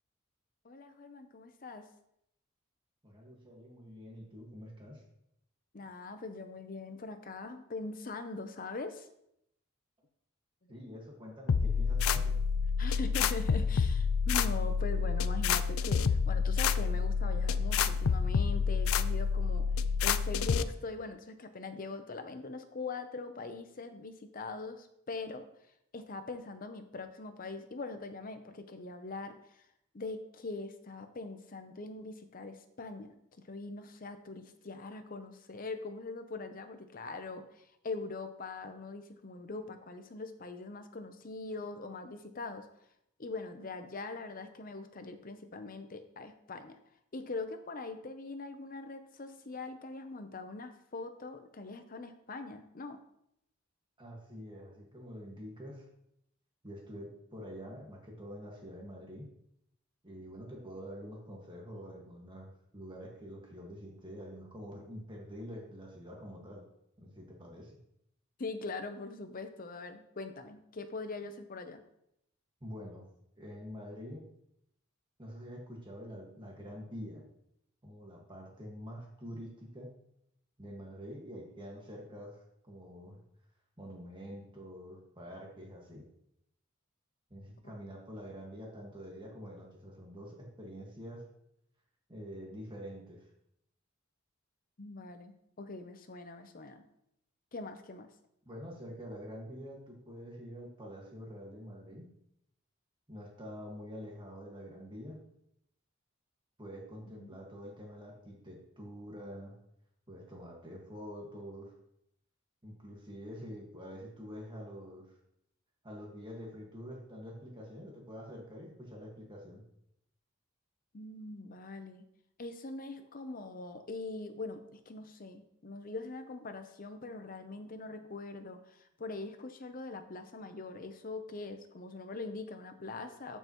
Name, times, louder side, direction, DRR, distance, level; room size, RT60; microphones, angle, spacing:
voice 1, 0.6-1.9 5.7-9.1 10.6-10.7 12.8-25.5 25.9-29.7 29.9-33.1 33.4-42.7 43.2-46.8 47.1-53.0 68.4-71.8 94.8-96.9 97.5-98.1 107.2-107.3 120.9-122.0 122.4-133.4, left 3 dB, 40° left, 8 dB, 0.7 m, -42 dB
voice 2, 3.0-5.0 10.7-12.4 54.0-55.9 56.6-59.3 60.0-66.6 67.0-67.7 72.6-73.0 73.4-74.3 75.2-77.3 77.8-79.9 80.6-82.4 82.7-83.2 83.8-86.1 87.3-91.2 92.1-93.3 98.5-102.1 103.1-105.2 106.6-109.6 110.1-111.7 112.6-115.2 115.8-119.6, equal, 25° right, -1 dB, 1.8 m, -46 dB
sound 1, 11.5-20.6, left 6 dB, 70° left, 0.4 m, -28 dB
13.0 x 5.5 x 3.1 m, 0.77 s
head